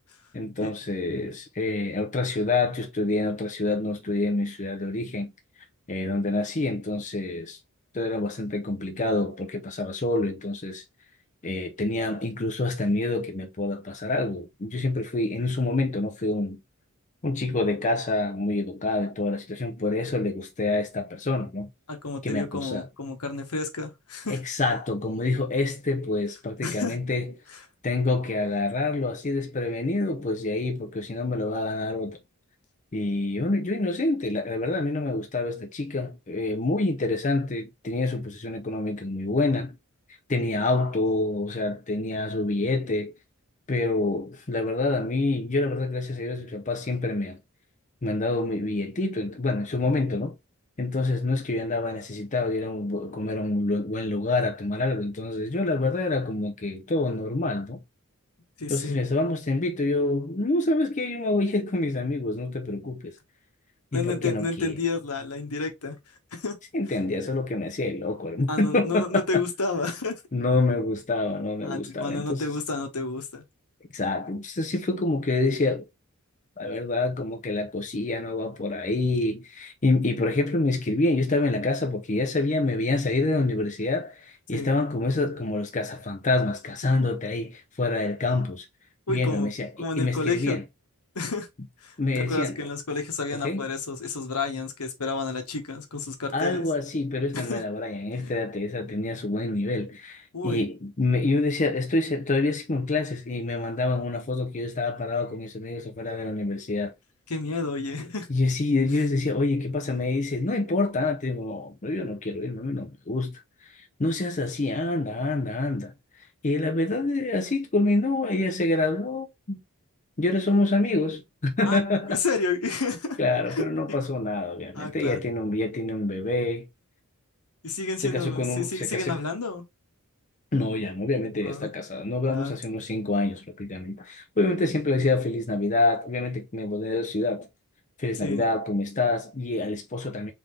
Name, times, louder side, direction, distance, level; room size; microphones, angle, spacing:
voice 1, 0.3-5.3 5.9-7.6 7.9-10.8 11.4-16.6 17.2-21.7 22.2-22.9 24.3-27.3 27.8-32.2 32.9-39.8 40.3-43.1 43.7-47.4 48.0-50.3 50.8-57.8 58.7-63.1 63.9-64.8 66.7-69.4 70.3-72.4 73.9-75.9 76.6-88.6 89.1-89.7 90.0-90.6 92.0-92.5 93.3-93.7 96.3-106.9 108.3-115.9 116.4-119.6 120.2-122.2 123.2-126.7 128.0-129.2 130.5-137.5 138.0-140.3, left 2 dB, 35° left, 0.7 m, -27 dB
voice 2, 21.9-24.4 26.6-27.0 58.6-59.0 63.9-66.0 66.3-66.5 68.5-70.2 71.6-73.4 84.5-84.7 89.1-89.5 89.8-90.6 91.1-91.5 91.8-96.7 97.3-97.6 100.3-100.6 107.3-108.3 121.6-121.8 122.1-123.2 123.5-123.7 124.7-125.2 127.6-129.6 131.4-131.7 132.3-132.5 138.2-138.4, left 4 dB, 80° left, 1.2 m, -30 dB
3.7 x 3.6 x 3.3 m
head